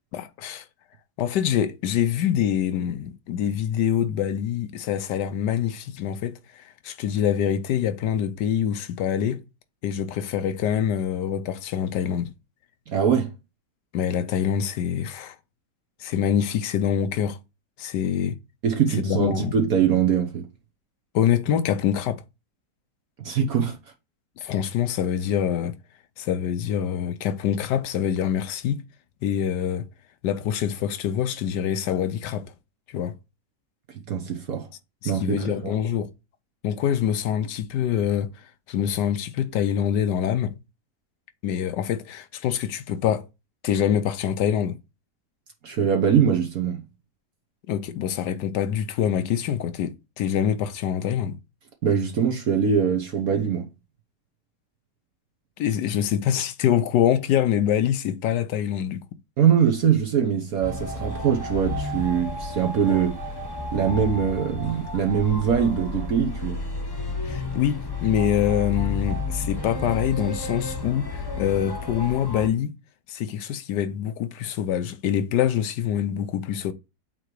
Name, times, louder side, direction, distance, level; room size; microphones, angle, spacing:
voice 1, 0.1-0.6 1.2-9.4 9.8-12.3 13.9-15.4 16.0-17.4 17.8-18.4 19.0-19.5 21.1-22.2 24.4-25.8 26.2-28.8 29.2-29.9 30.2-32.5 32.9-33.2 35.0-36.1 36.6-38.3 38.7-40.5 41.4-43.2 43.6-44.8 47.7-51.4 55.6-59.0 67.3-72.7 73.1-76.7, left 9 dB, 85° left, 1.3 m, -25 dB
voice 2, 12.9-13.3 18.6-20.5 23.2-23.8 34.1-34.7 35.0-35.7 45.6-46.8 51.8-53.7 59.4-63.2 63.7-66.6, right 7 dB, 60° right, 1.4 m, -22 dB
sound 1, 60.6-72.5, left 3 dB, 15° left, 0.9 m, -31 dB
7.8 x 3.1 x 4.6 m
omnidirectional pair, 1.8 m